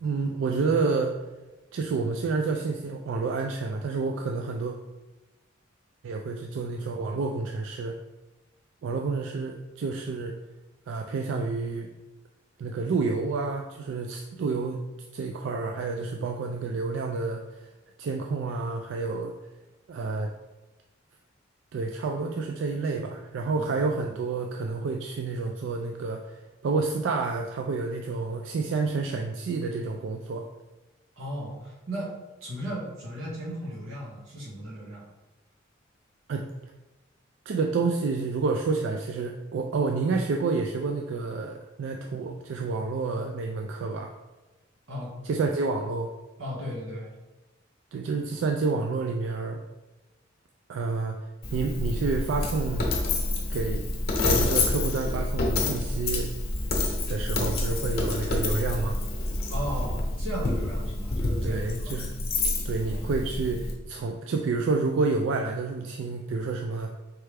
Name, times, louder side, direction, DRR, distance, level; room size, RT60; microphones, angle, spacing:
voice 1, 0.0-1.2 1.7-4.8 6.0-7.9 8.8-10.3 10.9-11.9 12.6-14.8 15.1-17.7 18.0-19.3 19.9-20.3 21.7-30.5 36.3-36.5 37.5-44.1 45.2-46.1 47.9-49.6 50.7-51.2 51.5-52.9 53.5-53.8 54.2-56.3 57.1-59.0 61.4-62.2 62.6-66.9, right 4 dB, 65° right, 2 dB, 0.3 m, -29 dB
voice 2, 31.1-32.1 32.4-35.0 44.9-45.1 46.4-47.1 59.5-61.9 62.8-63.0, equal, 90° right, -5 dB, 1.5 m, -36 dB
Coin (dropping), 51.4-63.7, left 2 dB, 50° left, 0.8 m, -28 dB
4.5 x 3.3 x 3.3 m, 1.1 s
head